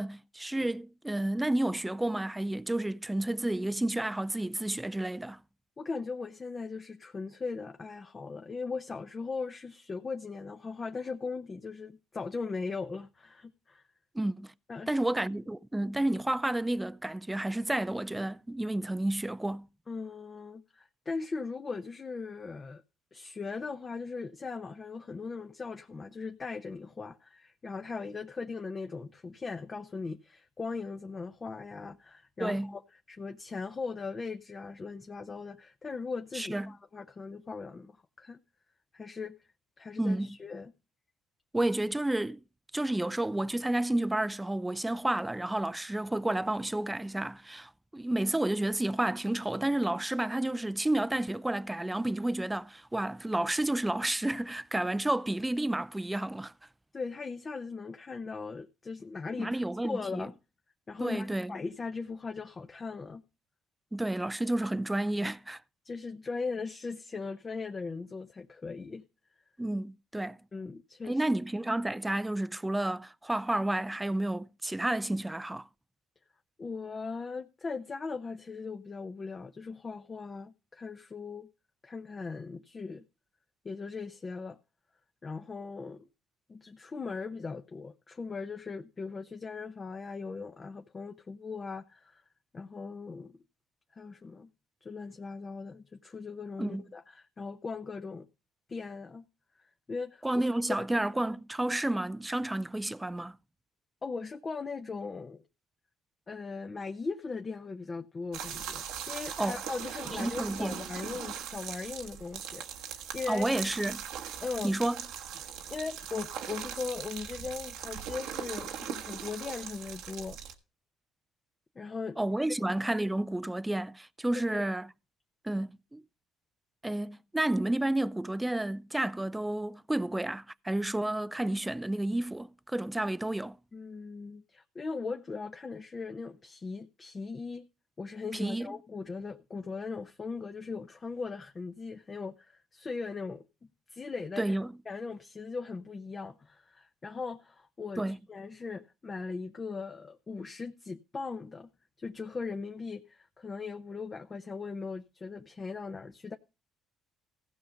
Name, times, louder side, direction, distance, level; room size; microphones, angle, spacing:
voice 1, 0.0-5.4 14.1-14.5 14.9-19.7 32.4-32.7 36.3-36.7 40.0-40.3 41.5-42.4 42.7-56.5 59.4-60.3 61.0-61.5 63.9-65.6 69.6-70.4 71.1-75.7 96.6-96.8 100.2-103.4 109.4-109.6 110.1-110.8 113.3-114.0 114.6-115.0 122.2-124.9 125.4-126.0 126.8-133.6 138.3-138.7 144.4-144.8 148.0-148.2, right 1 dB, 10° right, 0.5 m, -31 dB
voice 2, 5.8-13.8 14.7-15.0 19.9-22.8 23.1-32.8 33.1-37.9 38.2-38.4 38.9-39.4 39.8-40.7 56.9-60.3 60.9-63.2 65.8-69.0 70.5-71.2 76.6-81.5 81.8-83.0 83.6-84.6 85.2-86.1 86.5-92.2 92.5-93.4 93.9-94.5 94.8-98.3 98.7-99.2 99.9-100.3 100.8-100.9 104.0-105.4 106.3-113.5 114.4-114.7 115.7-120.4 121.8-122.6 124.3-124.6 133.7-137.7 138.0-143.4 143.9-144.4 144.9-151.7 152.0-156.4, left 4 dB, 35° left, 0.8 m, -39 dB
sound 1, 108.3-120.5, right 9 dB, 80° right, 1.3 m, -40 dB
15.5 x 5.6 x 5.1 m
supercardioid pair, 75°, 0 cm